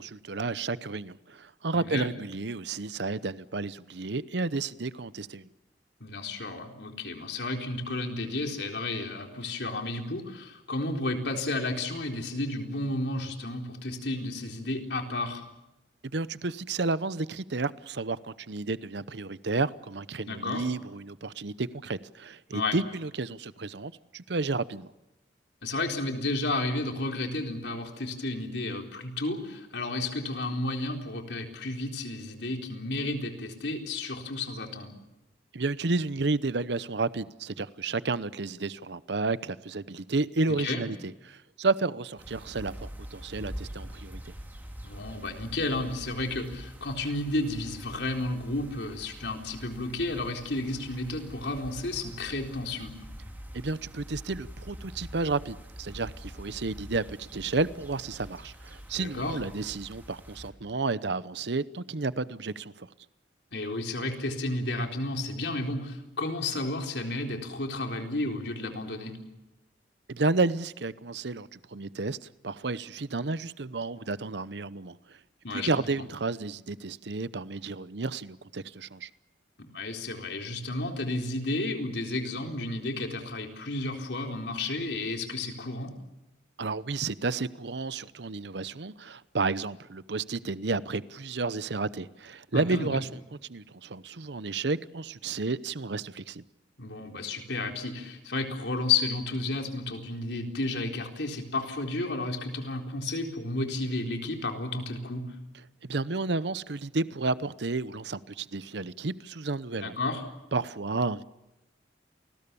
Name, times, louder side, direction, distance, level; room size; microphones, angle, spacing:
voice 1, 0.0-5.5 16.1-24.9 35.5-44.3 53.5-62.9 70.1-72.2 72.4-75.2 75.5-79.1 86.6-93.2 93.5-96.4 105.9-110.0 110.5-111.2, right 3 dB, 65° right, 0.8 m, -31 dB
voice 2, 1.7-2.1 6.0-15.4 20.3-20.7 22.5-22.8 25.6-35.0 40.5-40.8 44.8-52.9 59.0-59.4 63.5-69.1 75.4-75.7 79.7-85.9 92.5-92.9 96.8-105.4 109.8-110.2, left 2 dB, 65° left, 4.1 m, -32 dB
sound 1, 42.2-60.5, equal, 10° right, 4.1 m, -45 dB
28.5 x 20.5 x 7.0 m
head